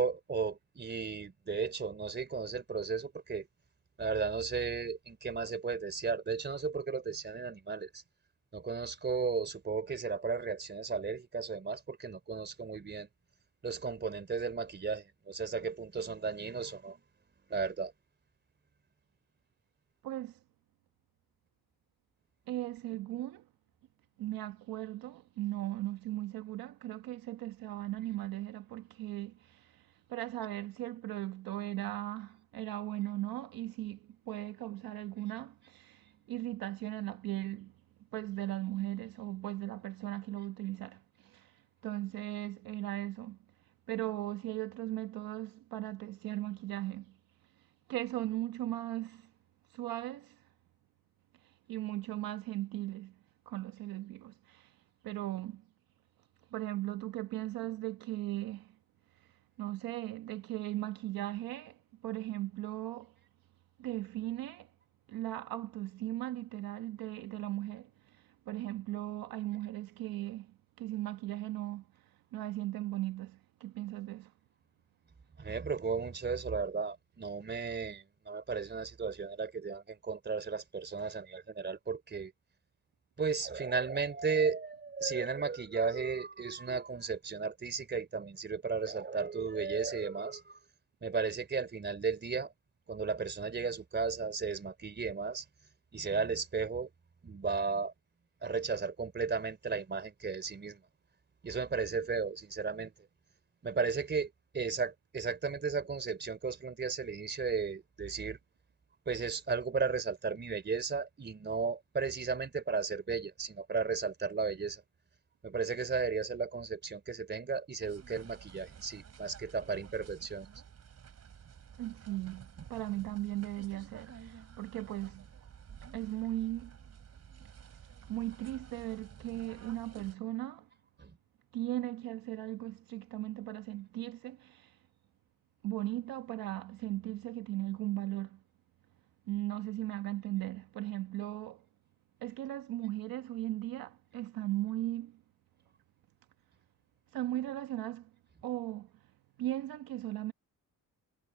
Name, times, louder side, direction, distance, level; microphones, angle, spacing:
voice 1, 0.0-3.5 4.0-8.0 8.5-13.1 13.6-17.0 17.5-17.9 75.4-82.3 83.2-90.6 91.0-92.5 92.9-95.4 95.9-96.9 97.2-97.9 98.4-100.8 101.4-102.9 103.6-108.4 109.1-114.8 115.4-120.5 131.0-131.2, right 5 dB, 30° right, 3.5 m, -34 dB
voice 2, 20.0-20.4 22.5-23.4 24.2-37.7 38.1-41.6 41.8-43.4 43.9-47.2 47.9-49.3 49.7-50.4 51.7-53.2 53.5-54.7 55.0-55.6 56.5-58.7 59.6-63.1 63.8-64.7 65.1-71.9 72.3-74.3 121.8-125.3 125.9-126.8 128.0-130.7 131.5-134.8 135.6-138.4 139.3-141.6 142.2-145.2 147.1-148.1 148.4-148.9 149.4-150.3, right 15 dB, 85° right, 1.3 m, -38 dB
sound 1, 117.8-130.2, right 7 dB, 50° right, 6.1 m, -53 dB
cardioid pair, 110°, 34 cm